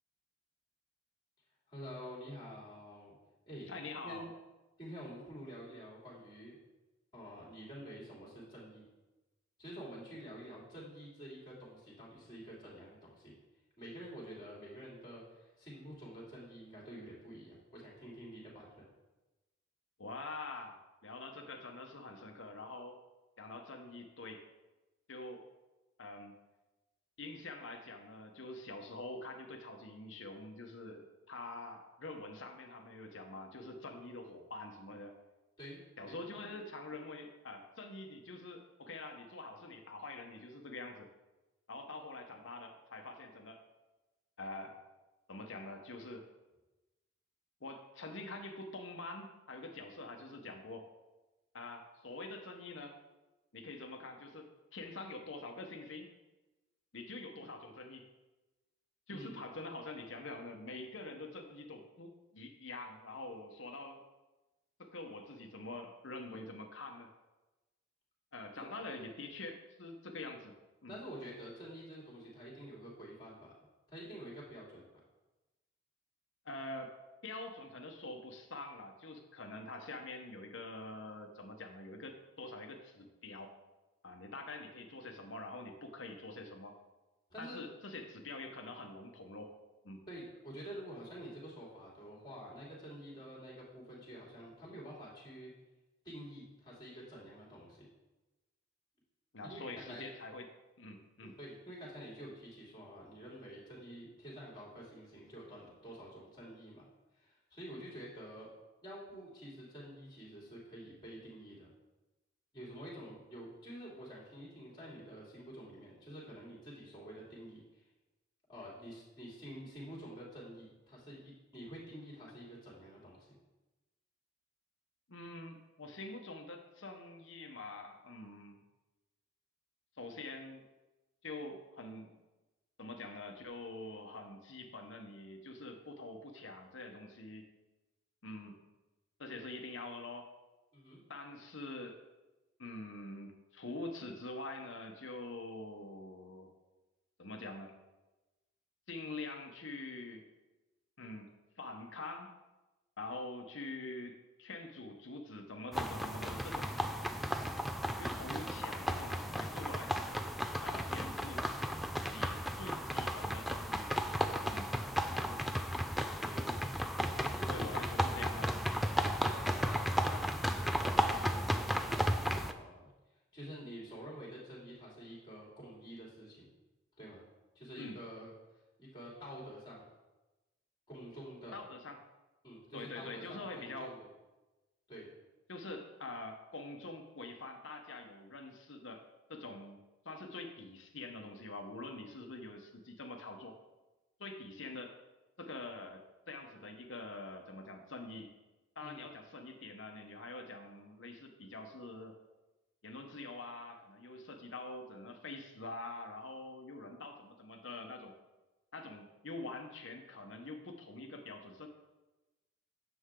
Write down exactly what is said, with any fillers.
Hello，你好。哎，嗨，你今天好。今天我们不如聊一聊关于呃，你认为什么是正义？就是说我们去聊一聊正义这一个东西到底是一个怎样的东西。每个人，我觉得每个人的心目中的正义应该都有点不一样。我想听听你的版本。哇，聊到这个真的是很深刻。然后讲到正义，对，就嗯，印象来讲呢，就小时候看一对超级英雄，就是他热文上面他们有讲嘛，就是正义的伙伴什么的。对对，小时候就会常认为啊、正义你就是 OK 啦，你做好事，你打坏人，你就是这个样子。然后到后来长大的才发现，真的，呃，怎么讲呢？就是我曾经看一部动漫，还有个角色，他就是讲过啊、所谓的正义呢，你可以这么看，就是天上有多少个星星，你就有多少种正义。就是嗯他真的好像你讲讲的，每个人的正义都不一样。然后说到这个，我自己怎么认为，怎么看呢？呃，长大了也的确是这个样子。嗯。但是我觉得正义这个东西它一定有个规范吧，它一定有一个标准吧。呃，标准可能说不上了，就是可能它下面有一个怎么讲呢？有一个多少一个指标啊，你大概你可以做些什么，然后你不可以做些什么，但是但是这些指标也可能很笼统咯。嗯。对，我觉得如果好像你这个说法的话，那个正义的那个部分却好像他没有办法去定义它是一个怎样的东西，那所以世因为刚才界才会嗯嗯对，因为刚才你就有提起说啊，你认为正义天上有多少颗星星，就有多多少种正义嘛，所以我就觉得，要不其实正义其实是可以被定义的，有什么一种有，就是我想听一听，在你的心目中里面，就是可能你自己所谓的定义。呃，你你心心目中的正义，它是一，你会定义它是一个怎样的东西？嗯，我心目中的正义嘛，嗯，首先就很怎么讲呢，就很基本的，你就是不偷不抢这些东西。嗯，这些是一定要的咯。嗯哼，但是，嗯，除此之外呢，就怎么讲呢？尽量去嗯反抗，然后去劝阻、阻止怎么的怎么的，甚至去图强出来，来兼顾你自己本人的利益。嗯，就对我来说是这样的。呃，就是你所认为的正义，它是一个公益的事情，对吗？就是一嗯，个一个道德上公众的，道德上，嗯，就是对对对，就是道德上会比较。公众的，对，就是呃公众规范大家有认识的这种算是最底线的东西吧，无论你是不是有实际这么操作，最底线的这个这样子的一个怎么讲正义。当然你要嗯讲深一点呢，你你还要讲类似比较是言论自由啊，可能又涉及到整个 face 啊，然后又人道怎么怎么的那种，那种又完全可能又不同一个标准，是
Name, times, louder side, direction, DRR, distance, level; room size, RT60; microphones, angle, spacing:
voice 1, 1.7-3.2 3.5-3.7 4.0-4.3 4.8-6.6 7.1-8.8 9.6-13.3 13.8-18.9 35.6-36.5 59.1-59.4 68.6-68.7 70.9-73.5 73.9-74.8 87.3-87.6 90.1-95.5 96.0-97.9 99.4-100.1 101.2-106.8 107.2-108.5 108.8-111.7 112.5-117.9 118.5-123.4 140.7-141.0 165.1-165.6 166.1-166.6 166.9-167.9 169.3-176.5 177.0-177.2 177.5-178.3 178.8-179.8 180.9-181.6 182.4-184.1 184.9-185.1 198.8-199.0, equal, 20° left, -5 dB, 2.9 m, -49 dB
voice 2, 3.7-4.3 20.0-23.0 23.4-24.5 25.1-25.5 26.0-26.4 27.2-35.1 36.0-41.1 41.7-43.6 44.4-44.7 45.3-46.3 47.6-50.9 51.5-53.0 53.5-56.1 56.9-58.1 59.1-64.0 64.8-67.1 68.3-70.5 70.8-71.0 76.4-77.0 77.2-83.5 84.0-86.8 87.4-89.5 89.8-90.0 99.3-100.5 100.8-101.4 125.1-128.6 130.0-130.6 131.2-132.1 132.8-137.4 138.2-138.6 139.2-140.3 141.1-142.0 142.6-146.5 147.2-147.8 148.9-150.2 151.0-152.3 153.0-156.7 158.0-160.2 160.6-161.5 162.1-163.9 164.5-164.7 167.5-168.6 169.0-169.2 177.8-178.0 181.5-182.0 182.7-183.9 185.5-189.0 189.3-193.6 194.2-195.0 195.4-198.3 198.8-202.2 202.8-208.1 208.7-211.7, left 2 dB, 65° left, 5 dB, 1.0 m, -46 dB
sound 1, 155.7-172.5, equal, ahead, 0.3 m, -34 dB
9.7 x 7.1 x 3.8 m, 1.1 s
head